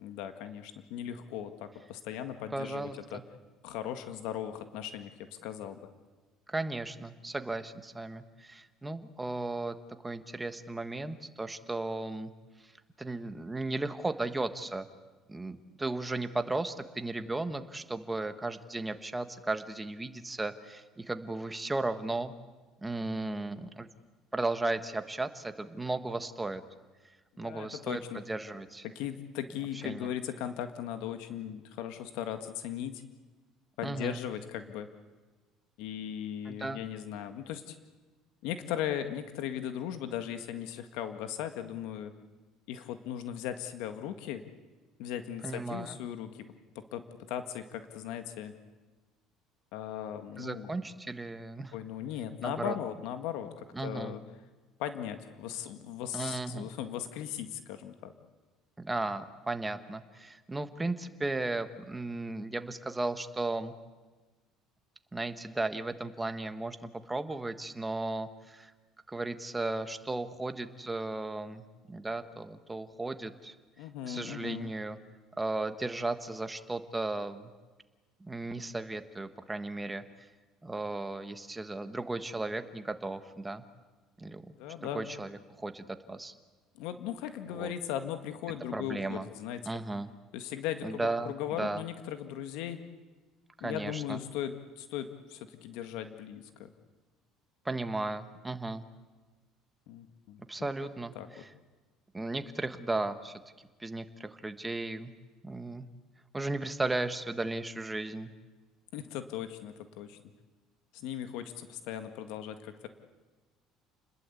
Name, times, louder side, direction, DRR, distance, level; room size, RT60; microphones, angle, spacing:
voice 1, 0.0-3.2 3.6-5.1 5.4-5.8 27.4-28.2 29.0-33.0 33.8-34.9 35.8-37.8 38.4-42.1 42.7-44.4 45.0-46.4 46.9-47.0 47.3-48.5 49.7-50.7 51.7-54.2 54.8-58.1 73.8-74.7 84.6-85.1 86.8-89.6 90.3-92.8 93.6-96.7 99.9-100.4 101.2-101.3 108.9-110.2 110.9-112.9, left 10 dB, 75° left, 8 dB, 1.8 m, -38 dB
voice 2, 2.5-3.2 6.5-9.7 10.0-12.3 12.6-12.7 13.0-14.9 15.3-22.3 22.8-23.9 24.3-26.6 27.4-28.8 29.8-30.1 33.8-34.2 36.4-36.8 45.4-46.0 50.4-51.7 52.4-52.8 53.7-54.2 56.1-56.7 58.8-63.7 65.1-68.7 69.1-73.5 74.1-75.0 75.4-77.5 78.2-80.0 80.6-83.6 84.2-84.5 84.9-86.3 87.5-87.7 88.7-89.3 89.6-90.1 90.8-91.3 91.6-91.8 93.6-94.2 97.6-98.8 100.5-101.5 102.1-103.4 103.8-105.1 105.4-105.8 106.3-108.3, right 2 dB, 10° right, 9 dB, 1.4 m, -35 dB
30.0 x 21.0 x 8.5 m, 1.3 s
cardioid pair, 160°, 0 cm